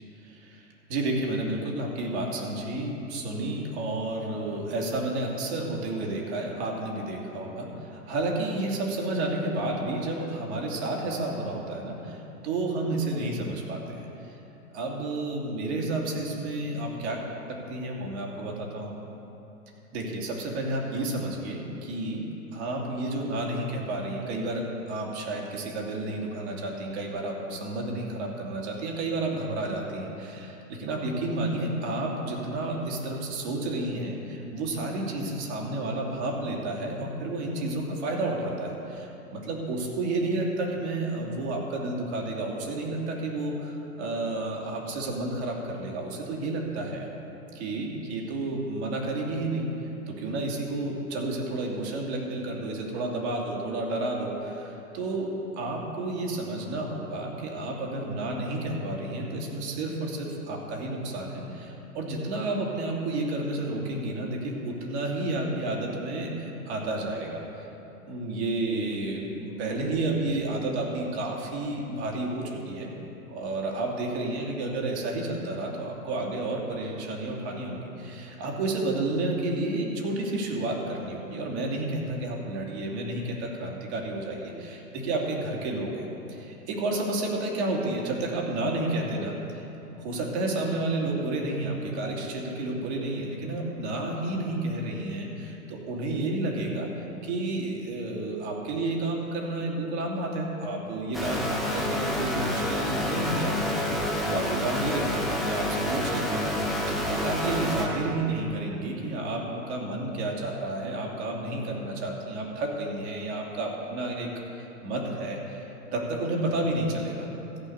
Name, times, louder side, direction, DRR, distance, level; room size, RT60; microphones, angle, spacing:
voice 1, 0.2-14.4 14.7-17.2 17.5-18.9 19.9-22.2 22.5-47.1 47.5-49.7 50.1-55.3 55.6-67.7 68.1-72.9 73.3-89.7 90.0-114.3 114.6-117.3, right 2 dB, 45° right, -2 dB, 2.7 m, -31 dB
sound 1, 101.1-107.9, equal, ahead, 0.4 m, -28 dB
14.5 x 5.6 x 8.1 m, 3.0 s
figure-of-eight pair, 110°, 45 cm